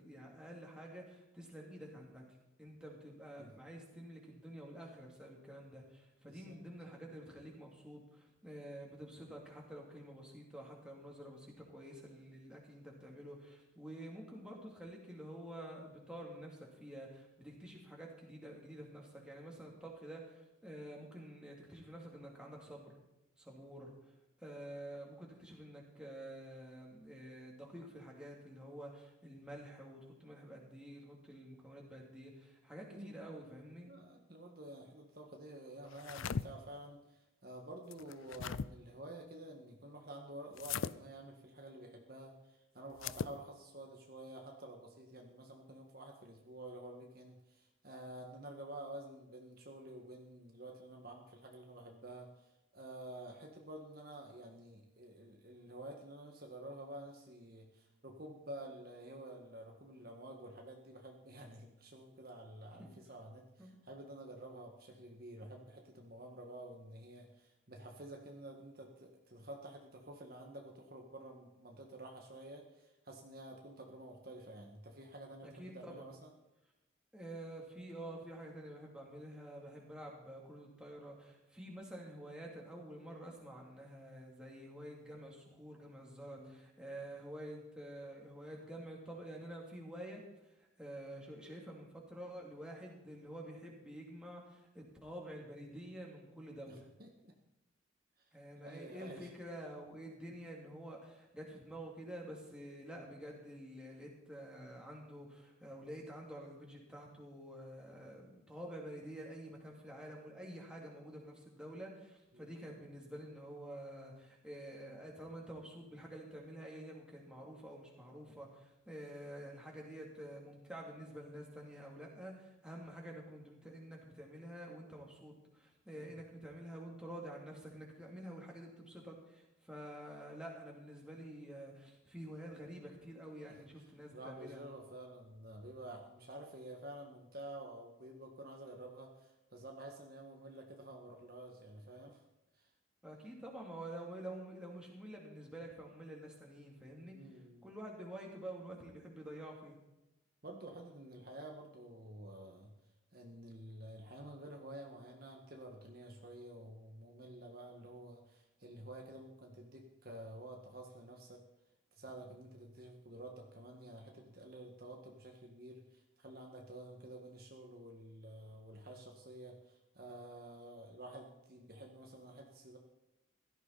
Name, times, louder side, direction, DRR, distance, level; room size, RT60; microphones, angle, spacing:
voice 1, 0.0-2.2 2.6-22.9 23.4-24.1 24.4-33.9 62.7-62.9 63.6-63.8 75.4-76.1 77.1-96.9 98.3-134.7 143.0-147.2 147.6-149.8, right 1 dB, 5° right, -2 dB, 3.0 m, -49 dB
voice 2, 6.2-6.6 32.9-33.3 33.9-52.3 52.7-76.3 86.3-86.6 96.7-97.3 98.6-99.3 112.3-112.5 125.9-126.1 134.1-142.2 142.6-142.7 147.1-147.6 150.4-152.7 153.1-161.4 162.0-172.8, right 1 dB, 45° right, 2 dB, 1.8 m, -50 dB
sound 1, 35.9-36.4 37.9-38.7 40.6-40.9 42.9-43.4, left 6 dB, 80° left, 0.5 m, -39 dB
16.5 x 14.0 x 4.2 m, 0.94 s
head